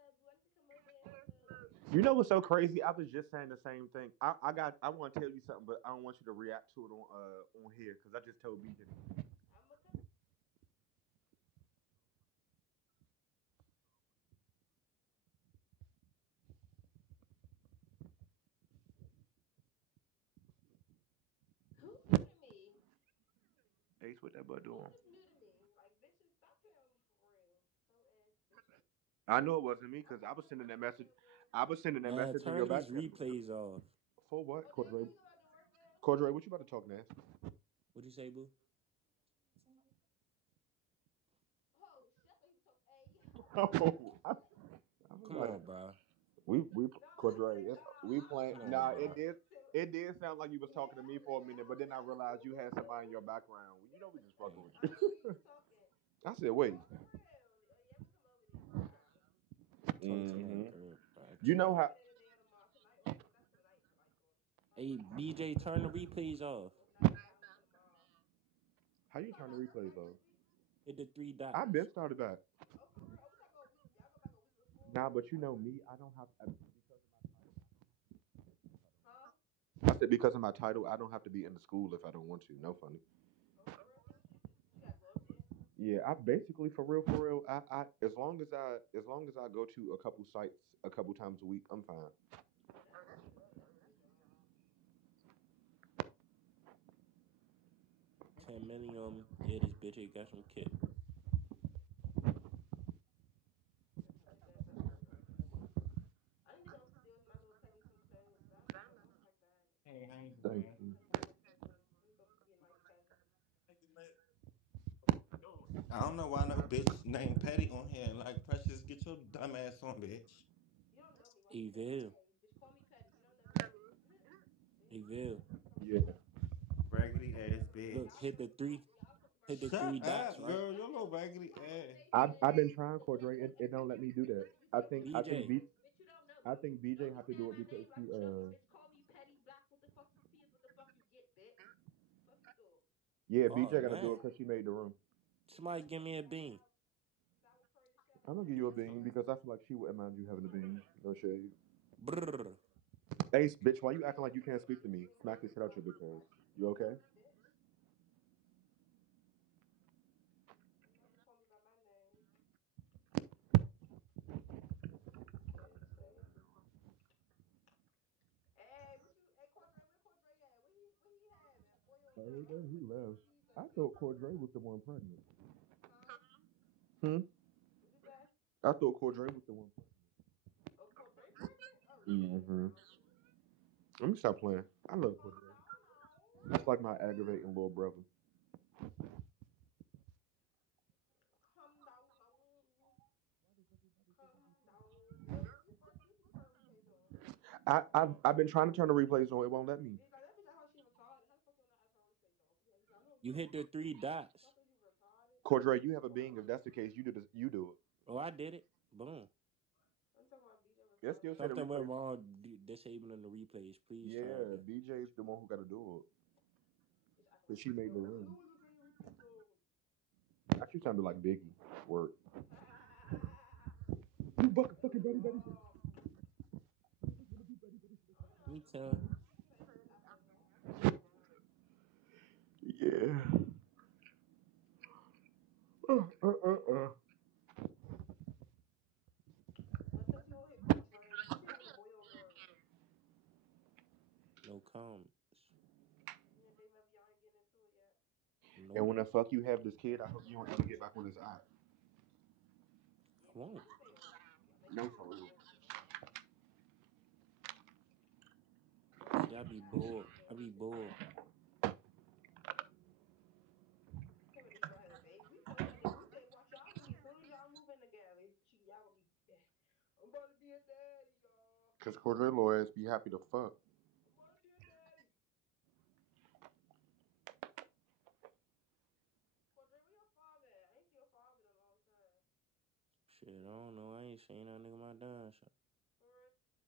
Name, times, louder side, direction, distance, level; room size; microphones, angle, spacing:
voice 1, 0.0-1.6 9.5-9.9 21.7-22.8 24.7-28.8 30.0-32.1 32.4-32.6 34.6-36.1 41.7-44.0 44.3-44.6 46.5-46.6 47.0-49.8 50.7-53.2 53.9-54.1 54.4-55.9 56.5-59.3 61.8-64.4 64.7-64.9 66.8-68.1 69.1-70.4 72.7-75.4 75.8-76.0 79.0-79.4 83.5-85.5 92.7-94.2 104.0-105.3 106.4-109.7 110.7-113.2 120.9-123.7 124.0-124.3 124.7-125.0 125.4-125.5 125.8-126.0 127.6-130.3 130.7-132.6 133.0-136.6 136.9-141.5 142.2-142.8 143.4-144.3 145.7-146.7 147.4-148.9 150.2-150.7 154.2-155.8 156.1-157.3 160.8-162.3 165.3-166.5 167.7-167.8 168.6-174.2 175.9-176.2 177.8-178.3 180.8-183.2 185.2-187.2 191.3-192.9 194.2-197.1 197.8-198.0 199.9-203.7 204.6-205.6 206.1-206.9 207.7-207.8 209.7-209.9 210.1-211.6 217.1-219.6 222.4-223.7 224.8-225.8 228.1-229.1 229.5-230.9 239.5-239.6 240.0-242.6 246.3-248.0 249.9-251.3 253.2-255.9 259.0-261.0 264.3-271.7 274.0-275.1 279.6-282.2 286.0-286.3, left 6 dB, 70° left, 3.8 m, -64 dB
voice 2, 1.1-9.2 24.0-24.8 29.3-30.9 31.5-32.8 34.3-34.6 34.9-35.1 36.0-37.5 43.5-44.8 45.1-45.6 46.5-46.9 47.2-47.8 48.0-49.3 49.7-54.1 54.4-54.5 55.0-55.3 56.2-56.8 58.5-58.9 59.8-60.7 61.4-61.9 63.1-63.2 65.1-65.2 65.8-65.9 67.0-67.5 69.1-70.1 71.5-72.4 74.8-76.5 79.8-83.0 83.7-83.8 85.8-90.5 90.8-92.4 92.7-93.5 96.0-96.1 99.4-99.7 100.8-100.9 102.0-102.6 104.3-104.4 104.7-104.9 105.3-105.9 108.7-108.9 110.4-111.2 115.7-115.9 116.5-116.7 117.2-117.3 123.5-123.9 125.8-127.0 132.1-134.5 134.7-135.6 136.5-138.5 143.3-144.9 148.3-151.5 153.3-156.2 156.6-157.0 163.9-164.0 164.3-165.2 172.2-173.2 173.6-175.5 176.1-176.2 177.0-177.3 178.6-179.7 182.1-183.0 184.0-185.2 186.4-188.0 188.8-189.2 195.3-195.5 196.3-196.4 197.1-200.0 205.4-207.7 211.0-211.9 214.0-216.0 217.5-218.3 220.5-222.4 223.1-223.2 224.2-225.5 227.0-227.8 228.9-229.1 229.7-230.1 230.6-230.9 232.6-233.6 234.9-235.0 235.8-236.9 237.6-238.0 240.6-240.7 241.1-241.2 246.1-246.2 248.7-251.4 254.0-254.1 254.7-255.3 255.7-256.1 257.4-257.5 259.0-259.9 260.9-261.1 261.6-261.7 262.4-262.6 263.9-264.1 265.6-265.9 271.8-273.5, right 17 dB, 55° right, 0.7 m, -37 dB
voice 3, 32.0-33.8 38.0-38.5 39.7-39.8 45.2-45.9 48.5-49.2 54.5-54.6 60.1-61.4 64.8-66.7 70.9-71.6 98.4-100.7 121.5-122.1 124.9-125.4 127.9-128.8 129.5-130.6 135.0-135.5 143.5-144.2 145.5-146.6 152.0-152.6 203.2-204.5 208.1-208.6 208.9-209.3 211.4-214.6 228.5-229.0 244.4-245.1 245.4-245.5 248.6-248.9 253.3-253.6 259.3-260.9 283.1-285.4, right 6 dB, 15° right, 0.4 m, -45 dB
voice 4, 109.9-110.7 114.0-114.1 115.9-120.4 126.9-128.0 129.7-132.0 148.5-148.6, left 10 dB, 45° left, 1.2 m, -43 dB
10.0 x 7.3 x 2.3 m
figure-of-eight pair, 55°, 37 cm